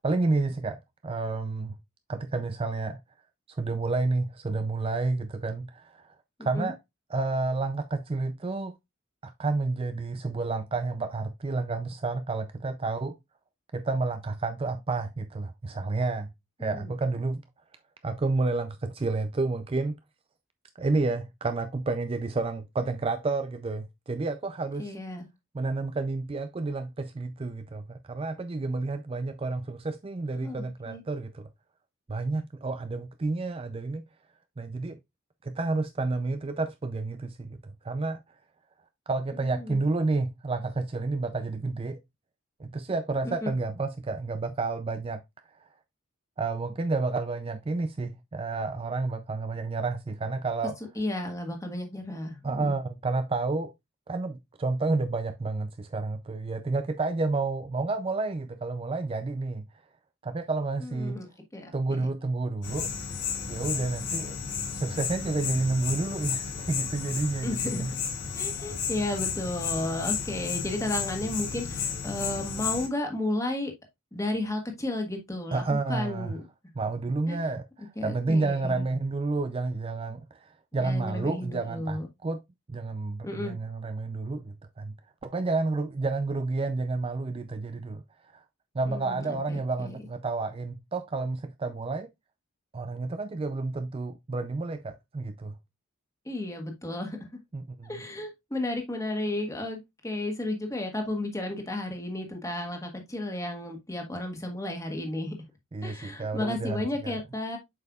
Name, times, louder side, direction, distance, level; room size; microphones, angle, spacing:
voice 1, 0.0-1.8 2.1-3.0 3.5-6.1 6.4-6.8 7.1-8.8 9.2-13.2 13.7-16.3 16.6-17.4 18.0-20.0 20.8-24.9 25.5-31.5 32.1-34.0 34.6-35.0 35.4-38.2 39.1-42.0 42.6-45.2 45.6-45.7 46.4-50.8 52.4-53.7 54.1-59.7 60.2-61.2 61.7-62.9 63.5-64.4 64.7-67.9 75.5-76.4 76.7-82.4 82.7-84.9 85.2-88.4 88.7-92.1 92.7-95.6 97.5-98.0 105.7-107.2, right 3 dB, 30° right, 0.4 m, -30 dB
voice 2, 24.8-25.2 30.4-31.0 39.5-39.8 43.2-43.5 50.9-52.7 60.8-61.3 61.5-62.1 67.4-67.9 68.3-73.7 74.1-75.6 75.9-76.4 77.3-77.4 78.0-78.8 80.8-82.1 83.2-83.6 88.9-90.0 96.2-97.2 97.8-105.3 105.8-107.6, left 1 dB, 15° left, 1.4 m, -33 dB
sound 1, 62.6-72.9, left 6 dB, 60° left, 3.2 m, -33 dB
7.7 x 5.5 x 2.3 m
head